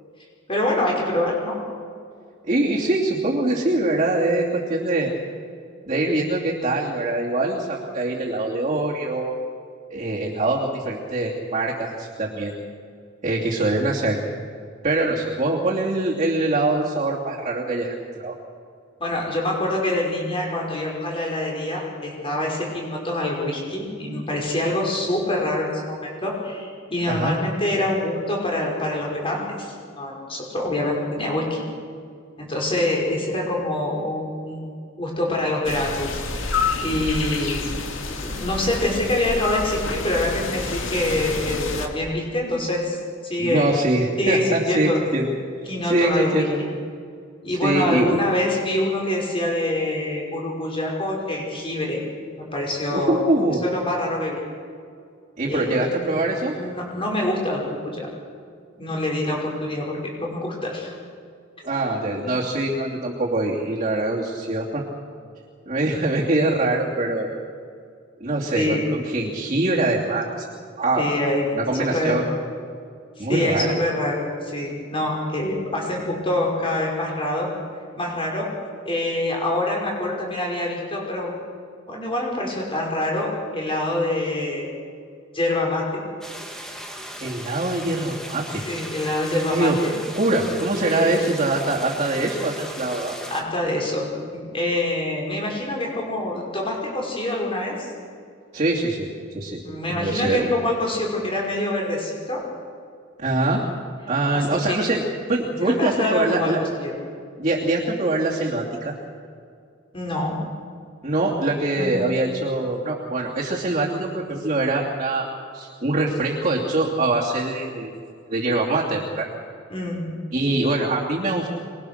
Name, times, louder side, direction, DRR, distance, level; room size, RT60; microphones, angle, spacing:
voice 1, 0.5-1.5 19.0-31.6 32.4-34.6 35.0-36.2 36.8-37.7 38.2-43.0 43.2-43.7 44.2-45.0 45.7-46.7 47.4-52.0 52.4-53.2 53.6-54.4 55.5-55.9 56.5-58.1 58.8-60.9 68.3-68.9 71.0-71.5 71.9-72.2 73.2-77.5 78.0-78.5 78.8-81.3 81.9-84.7 85.3-86.0 88.6-89.9 90.9-91.2 93.3-97.9 99.6-102.4 104.3-104.8 105.7-106.9 109.9-110.4 111.7-112.1 119.7-120.1, left 1 dB, 25° left, -1 dB, 5.9 m, -25 dB
voice 2, 2.4-5.1 5.9-9.3 9.9-12.6 13.2-14.2 14.8-18.3 27.0-27.3 43.4-45.3 45.8-46.6 47.5-48.2 52.9-53.6 55.4-56.5 61.6-64.8 65.7-67.3 68.2-70.4 70.8-71.0 71.5-72.3 73.2-73.7 87.2-88.6 89.5-89.7 90.2-93.2 98.5-99.6 99.9-100.5 103.2-103.6 104.1-105.0 105.3-106.6 107.4-108.9 111.0-115.3 115.5-118.0 118.3-119.3 120.3-121.5, right 2 dB, 35° right, -4 dB, 2.9 m, -23 dB
sound 1, 35.6-41.9, left 4 dB, 75° left, 2.4 m, -28 dB
sound 2, 86.2-93.4, equal, 5° left, 2.4 m, -38 dB
25.0 x 21.5 x 6.6 m, 2.3 s
head